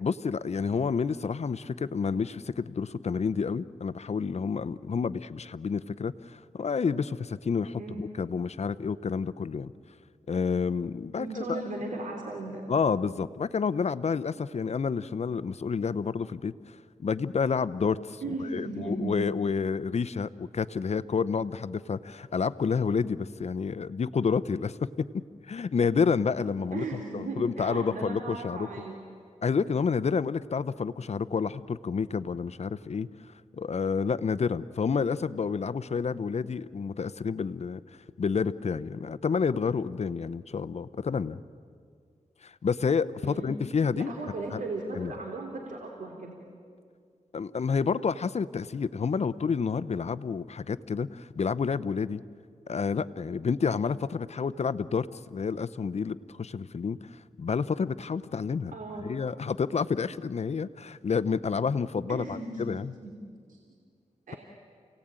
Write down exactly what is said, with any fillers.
بُصّي، لأ، يعني هو mainly الصراحة مش فكرة ما ليش في سكة الدروس والتمارين دي أوي، أنا باحاول اللي هم هم بيح مش حابين الفكرة، هو يلبسوا فساتين ويحطّوا إمم. makeup ومش عارف إيه والكلام ده كلّه يعني. آمم، بعد كده شغل بقى البنات العسل ده. آه بالضبط، بعد كده نقعد نلعب بقى للأسف يعني أنا اللي عشان أنا مسؤول اللعب برضه في البيت، باجيب بقى لعب darts و و و وريشة وكاتش اللي هي كور نقعد نحدّفها، ألعاب كلّها ولادي بس يعني دي قدراتي للأسف يعني. نادرًا بقى لمّا مامتهم تقول لهم تعالوا أضفّر لكم أنا شعركم. يعني عايز أقول لِك إن هم نادرًا يقول لِك تعالوا أضفّر لكم شعركم والّا أحط لكم makeup والّا مش عارف إيه، آآ لأ نادرًا، فهُم للأسف بقوا بيلعبوا شوية لعب ولادي متأثّرين بال باللعب بتاعي يعني، أتمنى يتغيّروا قدّام يعني إن شاء الله، أتمنى. بس هي الفترة اللي أنتِ إمم. فيها دي لأ هو هت البنات هت لازمًا تبقى جميلة. عندهم فكرة أطول كده. أم ما هي برضه على حسب التأثير، هم لو طول النهار بيلعبوا بحاجات كده، بيلعبوا لعب ولادي آآ لأ، يعني بنتي عمّالة فترة بتحاول تلعب بالdarts اللي هي الأسهم دي اللي بتخش في الفلين، بقى لها فترة بتحاول تتعلمها، آه. فهي هتطلع في الآخر إن هي ل من ألعابها المفضلة بعد كده يعني. أيوه.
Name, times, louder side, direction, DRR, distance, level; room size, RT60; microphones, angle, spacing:
voice 1, 0.0-9.7 10.3-11.6 12.7-28.7 29.4-33.1 33.5-37.8 38.2-41.4 42.4-44.1 44.5-44.6 45.0-45.1 47.3-52.2 52.7-58.7 59.0-62.9, left 5 dB, 55° left, 15 dB, 0.7 m, -29 dB
voice 2, 11.2-12.7 18.2-19.2 26.7-29.0 43.3-46.3 58.7-59.2 62.1-62.7 63.0-63.1 63.5-63.6 64.3-64.4, right 2 dB, 85° right, 0 dB, 3.1 m, -36 dB
29.0 x 18.0 x 9.0 m, 2.2 s
cardioid pair, 70°, 13 cm